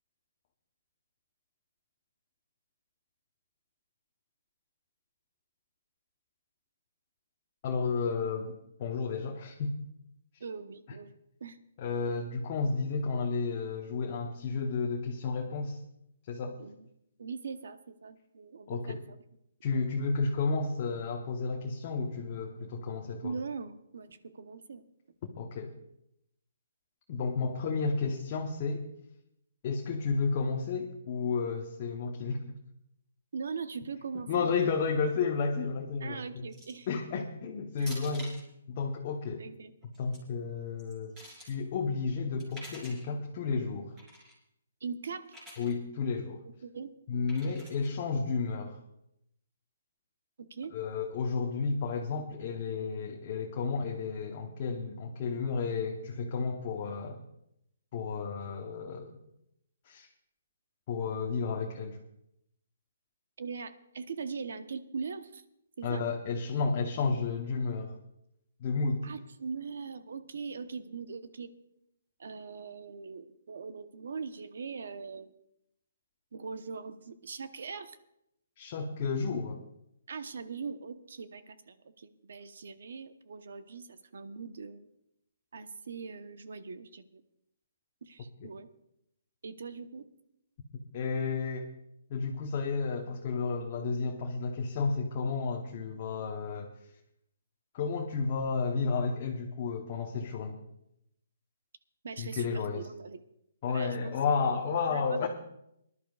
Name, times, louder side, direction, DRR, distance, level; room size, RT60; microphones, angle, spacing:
voice 1, 7.6-8.5 8.8-9.8 10.3-10.4 11.8-15.8 16.3-16.6 18.7-19.0 19.6-23.3 25.4-25.7 27.1-28.8 29.6-32.4 34.3-36.4 36.9-38.4 38.7-39.4 40.0-41.1 41.4-44.0 45.6-46.4 47.1-48.8 50.7-57.2 57.9-59.1 59.9-60.1 60.9-62.0 65.8-68.0 68.6-69.1 78.6-79.6 88.4-88.5 90.9-91.7 92.1-96.7 97.7-100.6 102.2-102.9 103.6-105.3, left 4 dB, 30° left, 1 dB, 0.9 m, -32 dB
voice 2, 10.4-11.6 16.6-16.9 17.2-19.0 23.2-24.8 33.3-34.6 36.0-36.9 37.8-37.9 39.4-39.7 44.8-45.3 46.6-46.9 50.4-50.7 63.4-65.4 65.8-66.0 69.0-71.5 72.2-75.3 76.3-78.0 80.1-84.9 85.5-87.2 88.0-88.7 89.4-90.1 102.0-103.2 103.7-104.6 104.9-105.3, right 5 dB, 65° right, 10 dB, 0.9 m, -41 dB
sound 1, 36.5-36.9 37.8-38.5 39.8-40.2 40.8-41.5 42.4-43.1 44.0-44.3 45.3-45.7 47.3-47.9, equal, 15° right, 3.3 m, -48 dB
23.5 x 11.0 x 2.4 m, 0.79 s
hypercardioid pair, 170°, 0 cm